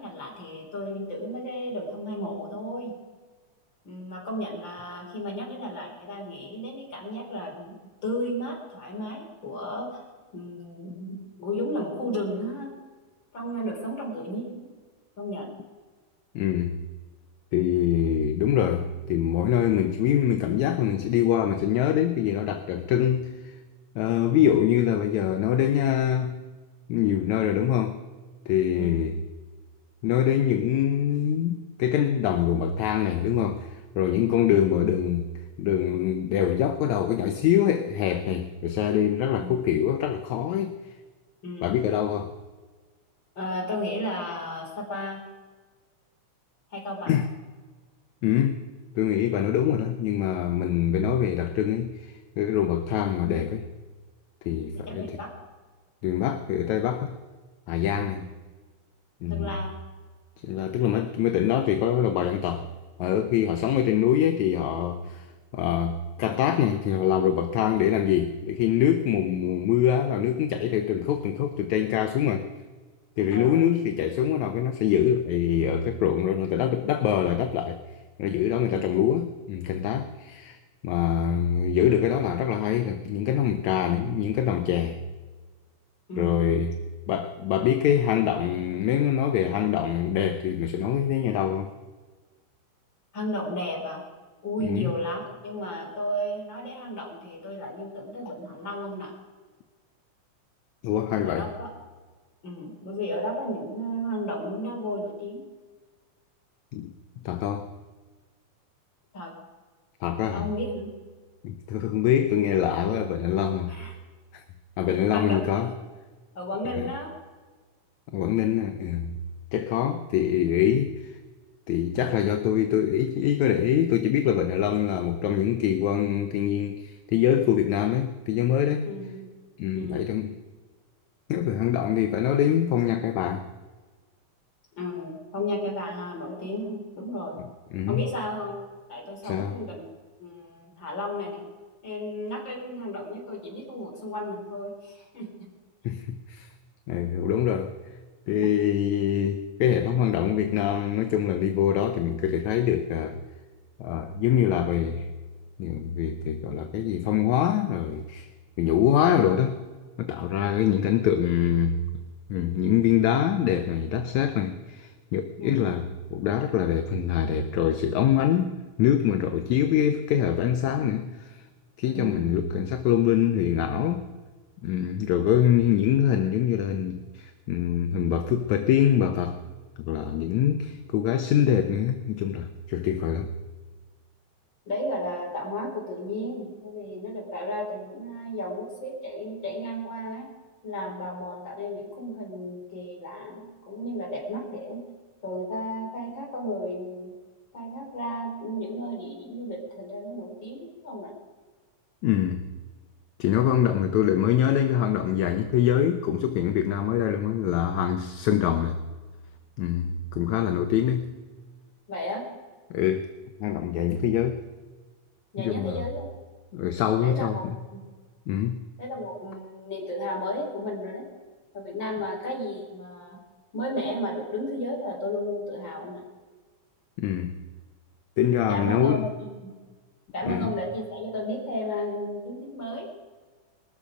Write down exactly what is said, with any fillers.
Nhìn lại thì tôi tưởng đến mấy cái đường thông hai mộ thôi. Ừm, mà công nhận là khi mà nhắc đến Đà Lạt, người ta nghĩ đến cái cảm giác là tươi mát, thoải mái của ừm, của giống là một khu rừng á, trong được sống trong tự nhiên. Công nhận. Ừm, thì đúng rồi, thì mỗi nơi mình chỉ biết mình cảm giác là mình sẽ đi qua mình sẽ nhớ đến cái gì đó đặc đặc trưng. Ờ, ví dụ như là bây giờ nói đến nha, nhiều nơi rồi đúng không? Thì Ừm, nói đến những cái cánh đồng ruộng bậc thang này đúng không, rồi những con đường mà đường đường đèo dốc có đầu có nhỏ xíu ấy, hẹp này rồi xe đi rất là khúc ừm, khuỷu rất là khó ấy. Bạn biết ừm. ở đâu không? Ờ, tôi nghĩ là Sapa hay Cao Bằng. Ừ, tôi nghĩ bạn nói đúng rồi đó, nhưng mà mình phải nói về đặc trưng ấy, cái ruộng bậc thang mà đẹp ấy thì Thì phải chắc thì miền Bắc, miền Bắc thì Tây Bắc á, Hà Giang này. Ừ. Sơn La. Là tức là mấy, mấy tỉnh đó thì có đồng bào dân tộc, ở khi họ sống ở trên núi ấy, thì họ uh, canh tác này thì họ làm ruộng bậc thang để làm gì, để khi nước mùa, mùa mưa á, là nước cũng chảy theo từng khúc từng khúc từ trên cao xuống rồi, từ đỉnh núi nước Ờ, thì chảy xuống, bắt đầu cái nó sẽ giữ được. Thì ở các ruộng rồi người ta đắp đắp bờ lại đắp lại, nó giữ đó người ta trồng lúa, ừ, canh tác mà giữ được cái đó là rất là hay rồi. Những cái nồng trà này, những cái nồng chè. ừm. Rồi bà bà biết cái hang động, nếu nó nói về hang động đẹp thì mình sẽ nói đến nhà đâu không? Hang động đẹp à? Ui Ừ. nhiều lắm, nhưng mà tôi nói đến hang động thì tôi lại liên tưởng tới Vịnh Hạ Long không nè. Ủa hay Ở vậy? đó có, ừ, bởi vì ở đó có những ờ, hang động những đá vôi nổi tiếng. Thật không? Thật. Thật á hả? Ông biết gì? Tôi không biết, tôi nghe lạ quá. Vịnh Hạ Long à? Vịnh Hạ Long Hang thì động có. ở Quảng Ninh Ừ. đó. Ở Quảng Ninh à? Ừ. Chắc có thì ý, thì chắc là do tôi tôi ý, ý có để ý, tôi chỉ biết là Vịnh Hạ Long là một trong những kỳ quan thiên nhiên thế giới của Việt Nam đấy, thế giới mới đấy. Ừ. Ừ, Ừ. vậy trong nếu về hang động thì phải nói đến Phong Nha Kẻ Bàng. Ừ. Phong Nha Kẻ Bàng là nổi tiếng, đúng rồi. Ừ. Không biết sao không? Tại tôi sống Sao? gần ừ, Hạ Long này này. Nên nhắc đến hang động nhất tôi chỉ biết khu vực xung quanh mình thôi. Ừ, đúng rồi. Thì cái hệ thống hang động Việt Nam nói chung là đi vô đó thì mình có thể thấy được à, à, giống như là về những việc thì gọi là cái gì phong hóa rồi nhũ hóa rồi đó, nó tạo ra cái những cảnh tượng, ừ, những viên đá đẹp này, đất sét này, Ừ. ít là cục đá rất là đẹp, hình hài đẹp, rồi sự óng ánh nước mà rọi chiếu với cái, cái hợp ánh sáng nữa, khiến cho mình lúc Ừ. cảnh sắc lung linh huyền ảo. Ừm, rồi có những hình giống như là hình, ừm, hình bà Phước bà Tiên bà Phật, hoặc là những cô gái xinh đẹp nữa, nói chung là rất tuyệt vời lắm. Đấy gọi là tạo hóa của tự nhiên, bởi vì nó được tạo ra từ những à, dòng nước xiết chảy chảy ngang qua ấy, làm bào mòn tạo nên những khung hình kỳ lạ cũng như là đẹp mắt, để rồi người ta khai thác, con người khai thác ra những nơi địa điểm du lịch thành ra nó nổi tiếng, đúng không ạ? Ừm, Chị nói về hang động thì tôi lại mới nhớ đến cái hang động dài nhất thế giới cũng xuất hiện ở Việt Nam mới đây luôn á, là hang Sơn Đồng này. Ừm, cũng khá là nổi tiếng đấy. Vậy á? Ừ, hang động dài nhất thế giới, nói Dài nhất chung thế là giới luôn. ừ, sâu Đấy lắm, là sâu. một Ừ. đấy là một niềm tự hào mới của mình rồi đấy. Ở Việt Nam mà cái gì mà mới mẻ mà được đứng thế giới là tôi luôn luôn tự hào không ạ? Ừ. Tính ra Cảm mình ơn nói. ông. Cảm ơn ông đã Ừ. chia sẻ cho tôi biết thêm à, kiến thức mới.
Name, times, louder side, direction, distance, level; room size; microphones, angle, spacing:
voice 1, 0.0-3.0 3.8-7.8 8.0-10.0 10.3-12.8 13.3-14.7 15.2-15.5 28.7-29.0 34.5-34.6 39.4-39.6 41.4-41.8 43.4-45.2 46.7-47.2 54.7-55.3 58.2-58.3 59.3-59.8 73.3-73.7 78.7-79.0 86.1-86.6 93.1-94.0 94.4-99.1 101.2-101.7 102.4-105.4 109.1-109.3 110.3-110.9 113.7-113.9 115.1-115.7 116.3-117.1 128.8-129.3 129.7-130.2 134.8-137.4 137.9-138.6 138.9-139.8 140.2-141.4 141.8-145.3 148.4-148.5 165.4-165.7 171.9-172.3 184.7-190.3 190.6-194.8 195.2-197.1 197.5-201.1 211.9-212.3 215.3-216.2 217.0-217.4 217.7-217.8 218.8-221.1 221.5-223.2 223.5-226.0 228.5-229.1 229.4-229.5 230.1-232.9, left 1 dB, 35° left, 4.4 m, -33 dB
voice 2, 16.4-16.8 17.5-23.6 24.0-26.4 26.9-28.0 28.5-29.2 30.0-35.3 35.6-40.8 41.6-42.3 47.1-47.3 48.2-48.6 49.0-53.7 54.5-55.2 56.0-57.2 57.7-58.3 59.2-59.6 60.4-62.7 63.0-65.3 65.5-72.5 73.2-77.8 78.2-80.6 80.8-85.0 86.2-86.8 87.1-91.7 94.7-94.9 100.8-101.5 106.7-107.7 110.0-110.5 111.4-113.8 114.3-114.4 114.8-115.7 116.8-116.9 118.1-119.1 119.5-121.1 121.7-128.9 129.6-130.3 131.3-133.5 137.7-138.1 139.2-139.6 145.8-146.5 146.9-147.7 148.3-153.2 153.8-155.1 155.6-158.3 158.6-159.6 160.0-161.8 162.3-171.4 171.8-174.0 174.6-179.4 179.8-183.3 202.0-202.4 203.2-208.8 209.6-211.1 212.7-213.1 213.4-214.4 215.4-215.8 216.5-217.6 218.3-218.6 227.0-227.4 228.2-229.1 230.3-230.5, left 10 dB, 75° left, 2.0 m, -24 dB
20.5 x 13.5 x 5.1 m
omnidirectional pair, 3.6 m